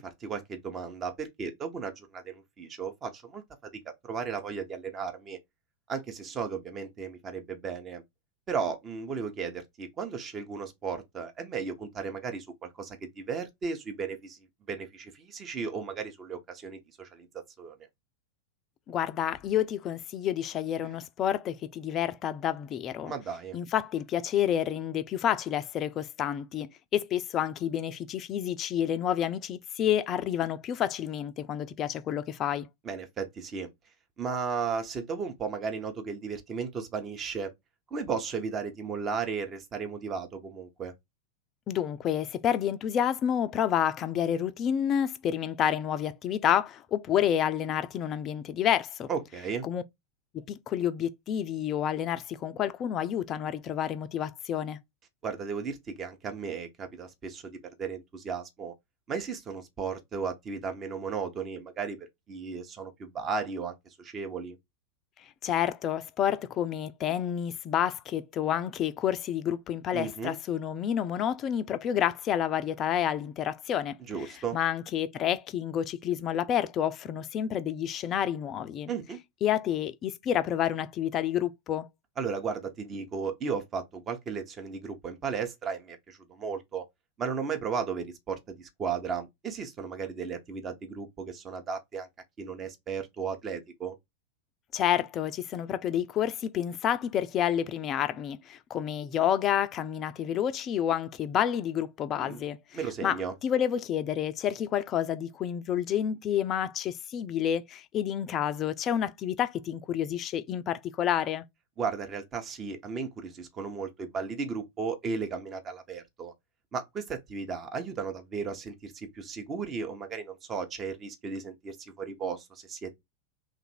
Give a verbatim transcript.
farti qualche domanda, perché dopo una giornata in ufficio faccio molta fatica a trovare la voglia di allenarmi, anche se so che ovviamente mi farebbe bene. Però, mh, volevo chiederti, quando scelgo uno sport, è meglio puntare magari su qualcosa che diverte, sui benefici, benefici fisici o magari sulle occasioni di socializzazione? Guarda, io ti consiglio di scegliere uno sport che ti diverta davvero. Ma dai, Infatti il piacere rende più facile essere costanti e spesso anche i benefici fisici e le nuove amicizie arrivano più facilmente quando ti piace quello che fai. beh, in effetti sì. Ma se dopo un po' magari noto che il divertimento svanisce, come posso evitare di mollare e restare motivato comunque? Dunque, se perdi entusiasmo, prova a cambiare routine, sperimentare nuove attività oppure allenarti in un ambiente diverso. Ok. Comunque, i piccoli obiettivi o allenarsi con qualcuno aiutano a ritrovare motivazione. Guarda, devo dirti che anche a me capita spesso di perdere entusiasmo, ma esistono sport o attività meno monotoni, magari per chi sono più vari o anche socievoli? Certo, sport come tennis, basket o anche corsi di gruppo in palestra Mhm, sono meno monotoni proprio grazie alla varietà e all'interazione, giusto. ma anche trekking o ciclismo all'aperto offrono sempre degli scenari nuovi. Mhm. E a te ispira a provare un'attività di gruppo? Allora, guarda, ti dico, io ho fatto qualche lezione di gruppo in palestra e mi è piaciuto molto, ma non ho mai provato veri sport di squadra. Esistono magari delle attività di gruppo che sono adatte anche a chi non è esperto o atletico? Certo, ci sono proprio dei corsi pensati per chi è alle prime armi, come yoga, camminate veloci o anche balli di gruppo Mm, base. me lo Ma segno. ti volevo chiedere, cerchi qualcosa di coinvolgente ma accessibile? Ed in caso c'è un'attività che ti incuriosisce in particolare? Guarda, in realtà sì, a me incuriosiscono molto i balli di gruppo e le camminate all'aperto, ma queste attività aiutano davvero a sentirsi più sicuri o magari non so, c'è il rischio di sentirsi fuori posto se si è...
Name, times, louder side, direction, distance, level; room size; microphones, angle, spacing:
voice 1, 0.0-3.4 3.7-5.4 5.9-8.0 8.5-14.4 14.7-17.3 17.6-17.7 20.8-20.9 23.0-23.6 32.8-33.7 34.2-37.5 37.9-40.9 49.1-49.7 55.2-58.7 59.1-62.0 62.3-64.6 69.9-70.4 74.1-74.6 78.9-79.2 82.2-86.8 87.2-92.1 92.4-94.0 102.2-102.4 102.7-103.3 111.8-116.3 116.7-122.9, right 5 dB, 25° right, 0.9 m, -35 dB
voice 2, 18.9-23.1 23.5-32.7 41.7-49.1 49.6-49.8 50.5-54.8 65.4-74.0 74.5-78.9 79.4-81.9 94.7-102.6 103.0-103.2 103.4-111.4, left 10 dB, 30° left, 0.4 m, -29 dB
3.2 x 2.5 x 4.4 m
figure-of-eight pair, 90°, 0 cm